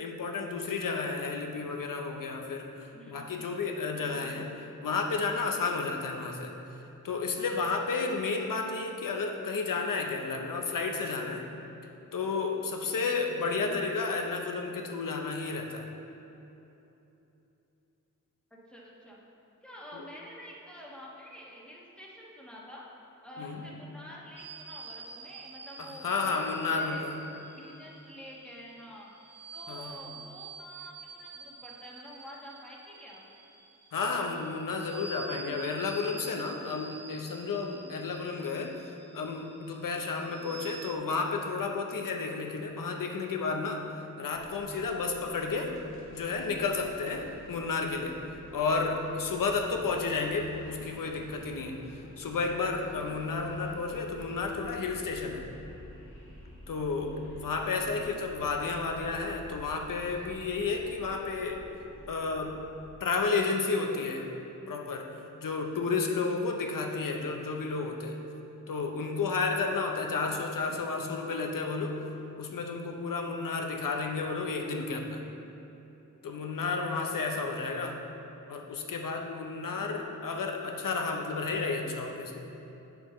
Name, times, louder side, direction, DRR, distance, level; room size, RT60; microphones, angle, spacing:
voice 1, 0.0-6.5 7.0-11.5 12.1-15.9 19.9-20.0 23.4-23.7 25.8-27.1 29.7-30.0 33.9-38.8 39.1-43.8 44.2-45.7 46.1-48.2 48.5-51.9 52.2-55.5 56.7-61.6 62.1-62.6 63.0-64.3 64.7-68.2 68.7-72.0 72.4-75.2 76.2-78.0 78.5-82.4, left 4 dB, 85° left, 3 dB, 0.7 m, -32 dB
voice 2, 2.9-3.4 13.6-13.8 18.5-19.2 19.6-22.9 23.2-27.0 27.5-29.1 29.5-33.3 40.4-40.7 45.6-45.8 57.8-58.4 79.7-80.3, equal, 5° left, -5 dB, 1.3 m, -49 dB
sound 1, 24.4-41.0, right 5 dB, 35° right, 0.6 m, -48 dB
sound 2, 44.3-62.9, left 1 dB, 40° left, 1.3 m, -50 dB
sound 3, 70.2-70.9, right 1 dB, 55° right, 1.7 m, -52 dB
8.7 x 7.0 x 3.1 m, 3.0 s
wide cardioid pair, 105°, 32 cm